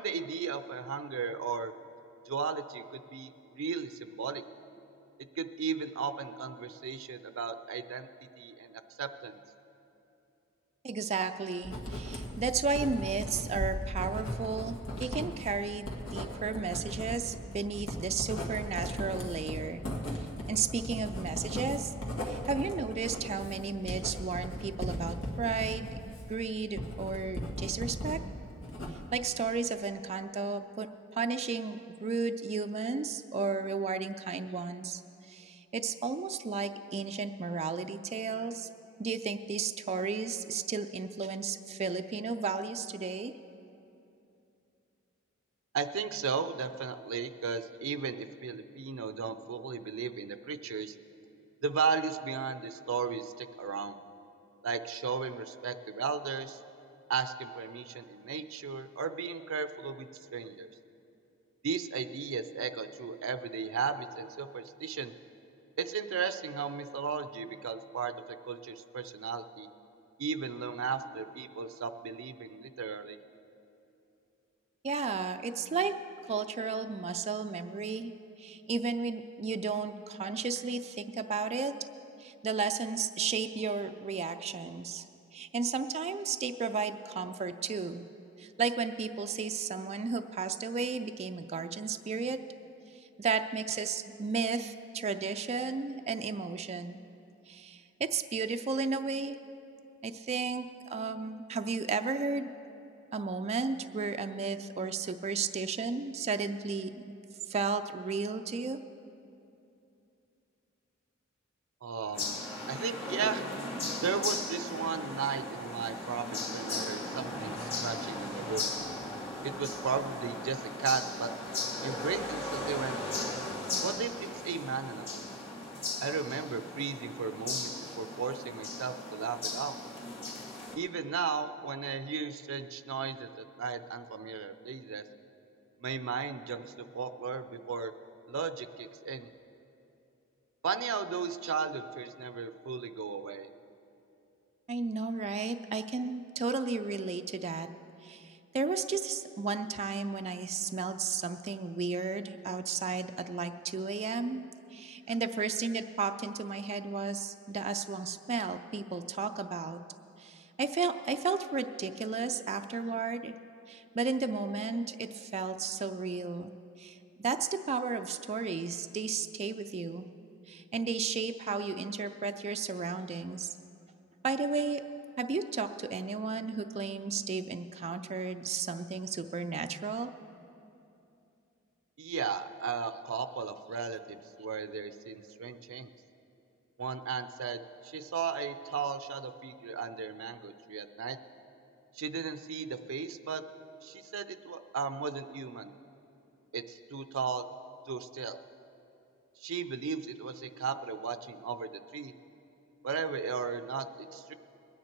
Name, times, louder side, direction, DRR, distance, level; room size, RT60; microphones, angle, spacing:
voice 1, 0.0-1.7 2.3-4.4 5.4-8.1 8.4-9.4 45.7-50.9 51.6-54.0 54.6-56.6 57.1-60.1 60.3-60.7 61.6-65.1 65.8-69.7 70.2-73.2 111.8-113.4 114.0-118.6 119.4-121.3 121.8-123.0 123.8-125.3 126.0-129.7 130.8-135.0 135.8-137.9 138.3-139.3 140.6-143.5 182.0-185.9 186.8-191.2 192.0-193.4 193.8-195.7 196.5-197.5 197.9-198.4 199.4-202.1 202.8-203.9 204.1-204.3, right 5 dB, 85° right, 12 dB, 0.5 m, -35 dB
voice 2, 10.8-19.8 20.1-21.9 22.2-28.2 28.9-30.9 31.1-38.7 39.0-43.3 74.8-75.9 76.2-78.1 78.4-81.7 82.2-85.0 85.3-88.1 88.4-92.4 92.9-97.0 97.5-99.4 100.0-102.5 103.1-106.9 107.5-108.8 141.4-141.5 144.7-147.7 148.0-154.4 154.7-159.8 160.2-163.3 163.7-166.5 166.8-170.1 170.5-173.6 174.2-174.8 175.2-180.1, right 4 dB, 30° right, 8 dB, 0.4 m, -34 dB
Writing, 11.6-28.2 28.5-29.2, equal, 70° left, 1.9 m, -37 dB
sound 1, 112.1-130.7, left 2 dB, 30° left, 2.1 m, -37 dB
21.5 x 9.4 x 4.5 m, 2.8 s
head